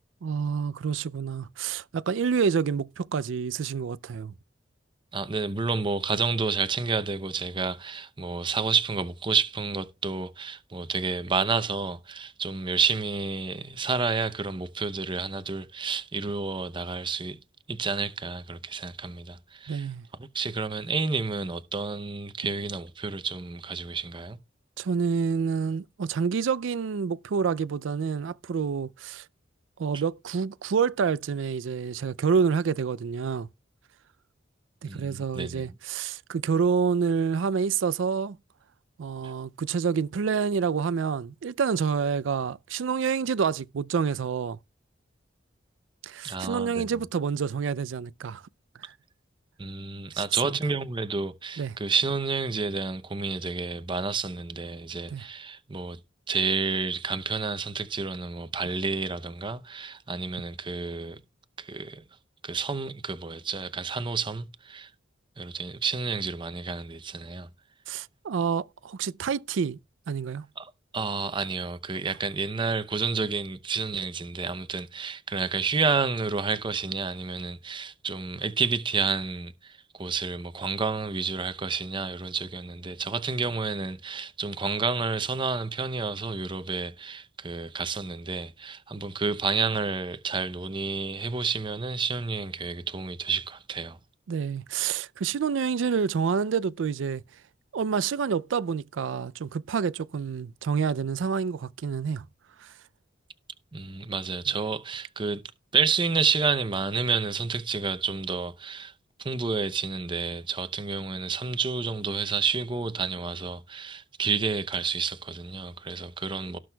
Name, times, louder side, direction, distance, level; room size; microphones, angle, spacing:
voice 1, 0.2-4.3 19.7-20.0 24.8-29.2 29.8-33.5 34.9-38.4 39.0-44.6 46.0-48.4 50.1-50.6 51.6-51.7 55.1-55.3 67.9-69.8 70.1-70.5 94.3-97.2 97.7-102.3 102.6-102.7, right 6 dB, 90° right, 0.4 m, -28 dB
voice 2, 5.1-17.4 17.7-19.9 20.2-24.4 29.9-30.0 34.9-35.7 39.2-39.3 46.2-47.0 49.6-56.0 56.3-61.2 61.6-62.0 62.4-64.9 65.4-67.5 70.6-94.0 103.7-105.4 105.7-108.9 109.2-116.6, right 4 dB, 25° right, 0.6 m, -30 dB
18.0 x 6.1 x 2.3 m
head